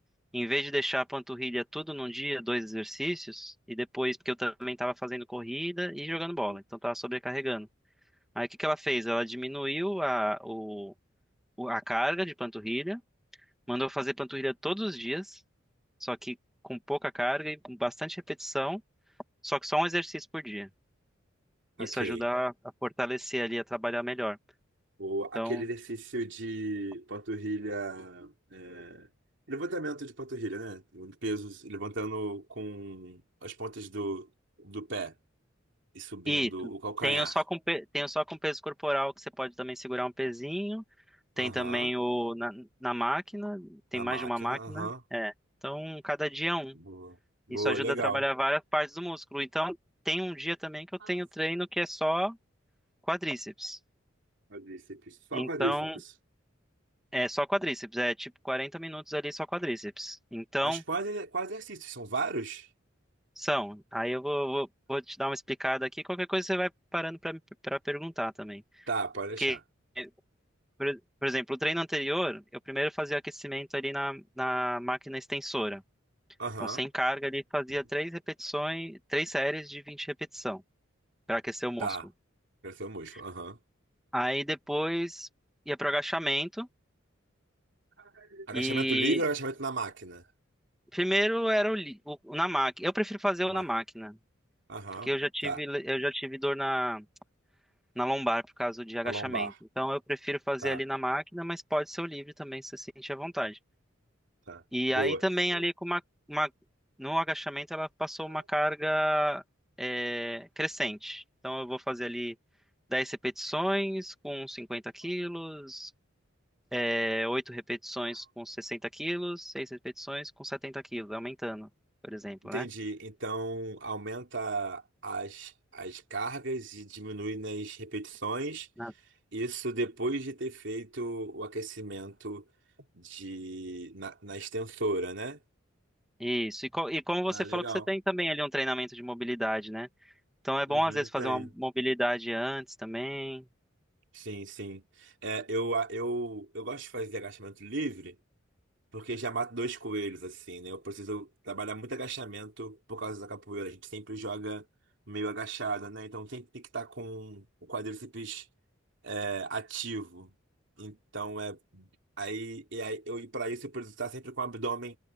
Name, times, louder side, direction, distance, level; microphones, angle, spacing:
voice 1, 0.3-7.7 8.4-10.9 11.6-13.0 13.7-15.4 16.0-16.4 16.7-18.8 19.4-20.7 21.8-22.5 22.8-24.4 25.3-25.7 36.3-36.5 37.0-40.8 41.4-45.3 45.6-46.8 47.5-49.8 50.1-52.4 53.1-53.8 55.3-56.0 57.1-60.8 63.4-68.9 69.4-69.6 70.0-70.1 70.8-75.8 76.7-80.6 81.3-81.9 84.1-85.3 85.7-86.7 88.5-89.2 90.9-94.2 95.0-97.0 98.0-99.5 99.8-103.6 104.7-106.0 106.3-106.5 107.0-109.4 109.8-112.3 112.9-115.9 116.7-121.7 122.0-122.7 128.8-128.9 136.2-139.9 140.4-143.4, equal, ahead, 2.5 m, -32 dB
voice 2, 21.8-22.2 25.0-29.1 29.5-34.3 34.6-35.1 35.9-37.3 41.4-41.9 43.9-45.0 46.7-47.2 47.5-48.2 51.0-51.1 54.5-55.8 60.6-62.7 68.9-69.6 76.4-76.8 81.8-82.1 82.6-83.6 88.0-90.2 93.5-93.6 94.7-95.1 95.4-95.6 99.0-99.5 100.6-100.8 104.5-104.6 104.9-105.2 122.4-128.7 129.3-132.4 132.9-135.4 137.3-137.9 140.7-141.5 144.1-148.2 148.9-154.6 155.1-158.5 159.0-160.3 160.8-161.9 162.2-165.0, right 2 dB, 65° right, 3.4 m, -35 dB
head